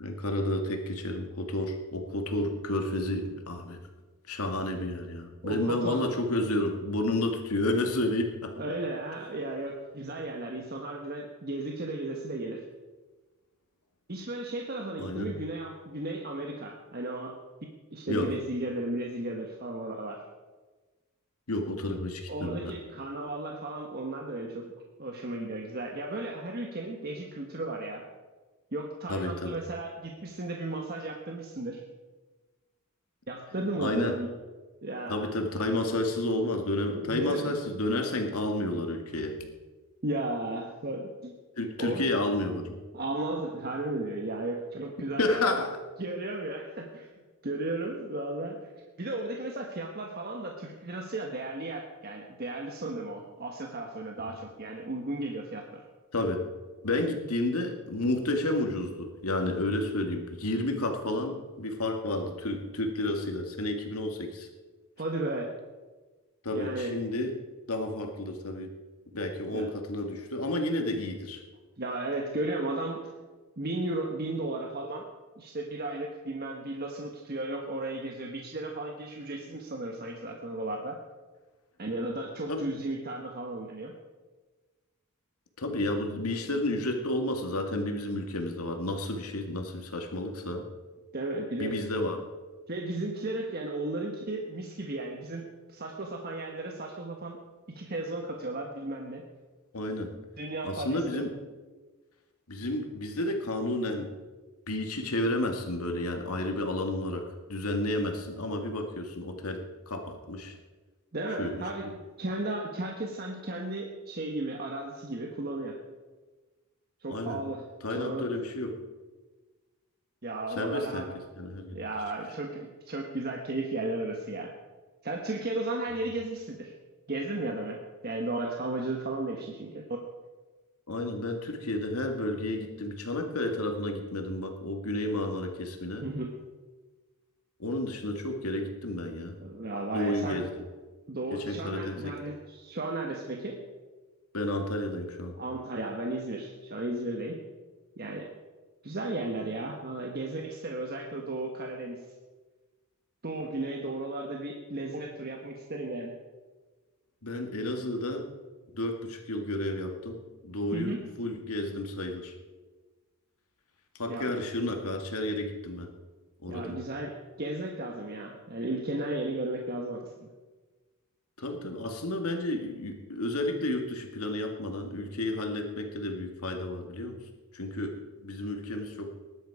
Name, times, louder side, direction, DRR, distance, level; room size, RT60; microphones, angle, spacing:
voice 1, 0.0-3.8 4.3-8.5 15.0-15.3 18.1-18.3 21.5-22.7 29.1-29.6 33.8-34.2 35.1-39.4 41.6-42.8 45.2-45.8 56.1-56.4 56.8-64.5 66.4-67.4 67.7-68.7 69.1-71.4 82.5-82.6 85.6-90.7 91.6-92.2 99.7-100.1 100.6-101.3 102.5-104.1 104.7-107.2 107.5-110.5 111.4-111.9 117.1-117.4 117.8-118.7 120.6-121.0 121.4-121.8 130.9-136.0 137.6-139.4 139.9-140.5 141.5-142.1 144.3-145.3 157.2-158.3 158.7-162.3 164.0-165.9 166.4-166.7 171.4-177.2 177.5-179.1, left 1 dB, 85° left, 4 dB, 2.1 m, -31 dB
voice 2, 5.4-6.0 8.6-12.7 14.1-17.4 17.9-20.2 22.3-28.0 28.7-31.8 33.3-34.3 34.8-35.3 36.9-37.6 40.0-41.4 41.8-42.1 42.9-45.6 46.0-47.1 47.4-48.7 49.0-55.8 65.0-65.5 66.5-67.0 69.5-69.7 71.8-73.1 73.6-75.1 75.4-81.0 81.8-83.9 91.1-91.8 92.7-97.4 97.7-99.2 100.4-101.2 111.1-115.8 117.0-118.4 120.2-121.1 121.7-124.5 125.0-126.7 127.1-129.9 136.0-136.4 139.4-140.4 141.1-143.6 145.3-147.4 148.0-148.3 148.8-152.0 153.2-156.1 160.7-161.0 164.1-164.4 166.5-170.3, right 2 dB, 45° right, 1 dB, 1.4 m, -35 dB
20.0 x 11.5 x 4.9 m, 1.3 s
head